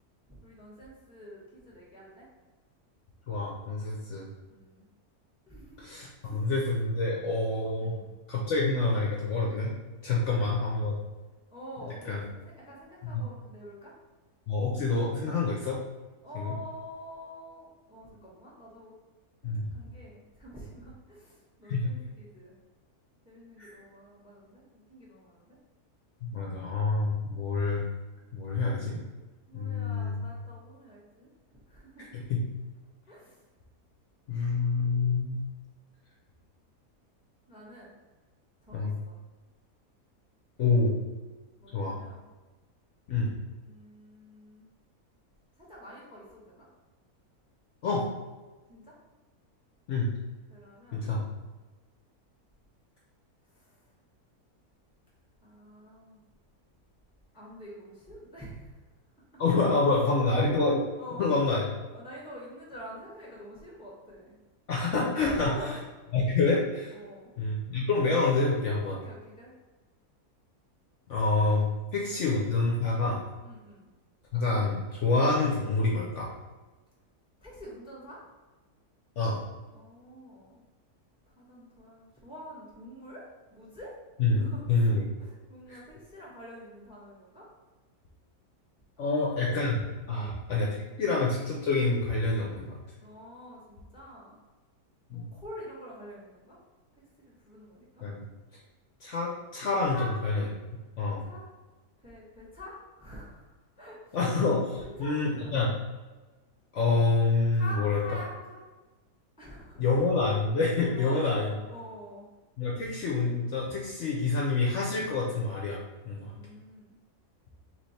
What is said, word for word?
우리 넌센스 퀴즈 내기 할래? 좋아, 넌센스. 음. 아, 넌센스 문제. 어, 갑자기 생각나니까 좀 어렵네. 잠깐만, 한번 어, 약간, 세- 약간 생각하고 내볼까? 뭐 혹시 너 생각한 거 있어? 지금? 어, 어, 잠깐만. 나도 음. 생각한 게, 잠시만. 넌센스 퀴즈. 재밌는 게 너무 많아, 많은데? 웃긴 게 너무 많은데? 맞아. 아, 뭘, 뭘 해야지? 뭘 해야 음, 잘했다고 소문이 날지? 음, 나는 어, 정했어. 오, 좋아. 뭐냐면, 음, 음, 살짝 난이도가 있어도 되나? 어, 진짜? 음, 그러면, 괜찮아. 아, 아, 근데 이거 너무 쉬운데? 어, 뭐야, 아, 뭐야, 방금 난이도가 어, 그런 거 아니야? 어, 난이도 있는 줄 알았는데 생각해보니까 너무 쉬울 것 같아. 아, 그래? 어, 음, 그럼 내가 먼저 해볼게, 한번. 오케이, 오케이, 그래? 어, 택시 운전사가 응, 응. 가장 좋아하는 동물이 뭘까? 택시 운전사? 어, 어, 가장 좋아, 좋아하는 동물? 뭐지? 음, 동물. 뭔가 택시랑 관련 있는 단어인 건가? 어, 약간, 아, 아니야, 택시랑 직접적인 관련이 없는 것 같아. 어, 진짜? 뭐, 음, 콜 이런 거랑 관련 있는 건가? 택시를 부르는 거니까? 약간 차, 차랑 차? 좀 관련이 있어. 어, 차? 배, 배차? 음, 약간, 어, 음, 카? 뭐랄까. 카약? 카? 영어는 아닌데? 영어는 아닌데? 어, 뭔가 택시 운전, 택시 기사님이 하실 것 같은 말이야. 뭔가. 음,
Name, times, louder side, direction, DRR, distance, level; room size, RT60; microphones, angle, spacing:
voice 1, 0.3-2.3 4.5-4.9 5.5-5.9 6.2-6.4 7.8-8.5 10.2-10.6 11.5-12.2 12.6-13.9 16.2-18.9 19.4-22.5 23.2-25.6 29.5-31.3 31.7-32.3 33.1-33.4 37.5-38.0 38.6-39.1 41.6-42.3 43.6-44.7 45.7-46.7 48.7-48.9 50.5-51.1 55.4-56.2 57.3-58.7 60.2-60.5 61.0-61.2 61.9-64.4 65.2-65.7 66.9-67.3 68.9-69.5 72.1-72.2 73.4-73.9 77.4-78.2 79.7-80.6 81.4-83.2 83.5-83.9 84.3-84.6 85.2-87.5 89.0-89.1 90.1-90.4 93.0-94.4 95.1-96.6 97.0-98.0 99.9-100.1 101.2-101.4 102.0-103.5 103.8-104.2 104.8-105.6 107.5-108.6 109.4-109.8 110.9-112.3 116.3-117.0, equal, 5° right, -4 dB, 0.8 m, -46 dB
voice 2, 3.3-4.3 5.8-7.9 8.3-9.7 10.0-11.0 12.1-12.2 13.0-13.2 14.5-15.8 16.3-16.5 19.4-19.7 21.7-21.9 23.6-23.8 26.2-27.8 28.3-29.0 29.5-30.2 32.0-32.4 34.3-35.4 38.7-39.0 40.6-40.9 41.7-42.0 43.1-43.3 47.8-48.0 49.9-50.1 50.9-51.2 59.4-60.8 61.2-61.7 64.7-65.8 66.1-66.9 67.4-69.0 71.1-73.2 74.3-76.3 79.2-79.4 84.2-84.4 84.7-85.0 85.7-85.8 89.0-89.8 90.1-92.8 95.1-95.3 98.0-98.2 99.0-100.5 101.0-101.3 104.1-105.7 106.7-108.2 109.8-111.5 112.6-116.3, left 3 dB, 60° left, -3 dB, 0.9 m, -27 dB
3.3 x 3.1 x 4.0 m, 1.2 s
omnidirectional pair, 1.7 m